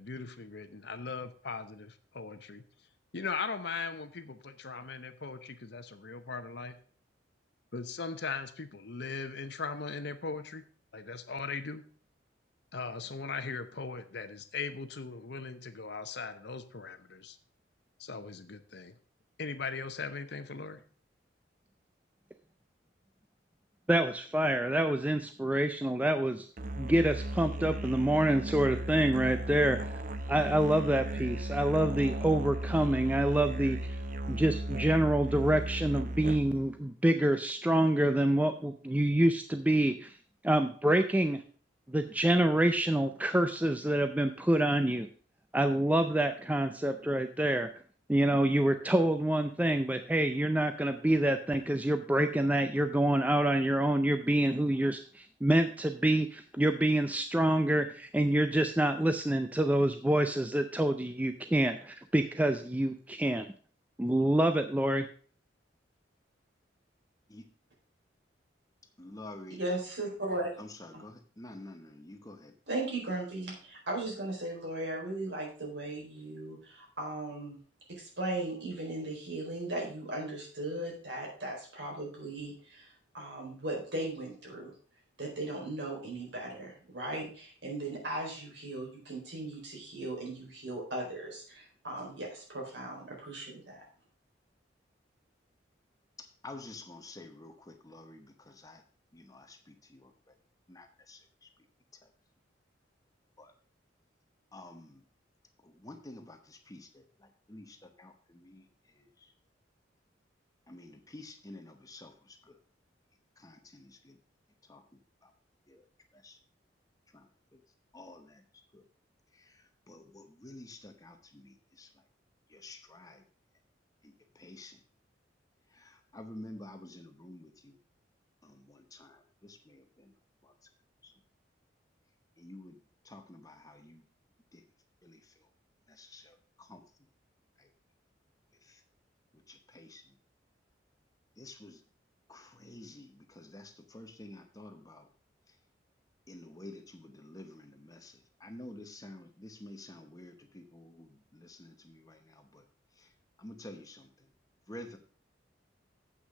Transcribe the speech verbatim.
beautifully written. I love positive poetry. You know, I don't mind when people put trauma in their poetry because that's a real part of life. But sometimes people live in trauma in their poetry. Like, that's all they do. Uh, so when I hear a poet that is able to and willing to go outside of those parameters, it's always a good thing. Anybody else have anything for Lori? That was fire. That was inspirational. That was get us pumped up in the morning sort of thing right there. I, I love that piece. I love the overcoming. I love the just general direction of being bigger, stronger than what you used to be. Um, breaking the generational curses that have been put on you. I love that concept right there. You know, you were told one thing, but hey, you're not going to be that thing because you're breaking that. You're going out on your own. You're being who you're meant to be. You're being stronger, and you're just not listening to those voices that told you you can't, because you can. Love it, Lori. Lori. Yes, Lori. I'm sorry, go ahead. No, no, no, you go ahead. Thank you, Grumpy. I was just going to say, Lori, I really like the way you um, explain, even in the healing, that you understood that that's probably um, what they went through, that they don't know any better, right? And then as you heal, you continue to heal and you heal others. Um, yes, profound. Appreciate that. I was just going to say real quick, Lori, because I, you know, I speak to you already. Not necessarily speaking text. But um, one thing about this piece that like really stuck out for me is, I mean, the piece in and of itself was good. The content is good. You're talking about the address, trying to fix all that is good. But what really stuck out to me is like your stride and your pacing. I remember I was in a room with you um, one time. This may have been months ago or something. And you were talking about how you didn't really feel necessarily comfortable, right, with, with your pacing. This was crazy because that's the first thing I thought about in the way that you were delivering the message. I know this sounds, this may sound weird to people who are listening to me right now, but I'm going to tell you something. Rhythm.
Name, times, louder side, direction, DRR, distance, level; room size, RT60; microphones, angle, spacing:
voice 1, 0.0-2.6 3.1-6.8 7.7-10.6 10.9-11.8 12.7-17.4 18.0-18.9 19.4-20.8, left 4 dB, 60° left, 10 dB, 0.9 m, -39 dB
voice 2, 23.9-26.5 26.8-29.9 30.3-34.0 34.3-40.2 40.4-41.4 41.9-45.1 45.5-47.7 48.1-63.5 64.0-65.1, right 1 dB, 10° right, 7 dB, 0.5 m, -27 dB
Musical instrument, 26.6-36.7, right 1 dB, 45° right, 0.7 m, -36 dB
voice 3, 69.0-69.6 70.6-72.5 96.2-98.8 99.1-100.3 100.7-101.2 102.0-102.1 103.4-103.5 104.5-105.0 105.6-108.7 109.0-109.3 110.7-112.6 113.4-114.2 114.7-114.8 115.2-115.3 115.7-115.8 116.1-116.4 117.1-117.6 117.9-118.4 118.7-118.8 119.3-121.9 122.5-123.2 124.0-124.8 125.7-127.7 128.4-130.1 130.4-130.5 131.0-131.1 132.4-132.8 133.0-134.0 134.5-134.6 135.0-135.3 135.9-136.8 137.6-137.7 138.6-138.8 139.5-140.0 141.4-141.8 142.3-145.1 146.3-152.6 153.0-153.1 153.4-154.1 154.7-155.0, left 1 dB, 20° left, 6 dB, 1.0 m, -50 dB
voice 4, 69.5-70.6 70.9-71.1 72.7-77.6 77.9-84.7 85.2-93.8, right 2 dB, 65° right, -1 dB, 4.4 m, -37 dB
8.2 x 6.1 x 6.4 m, 0.42 s
head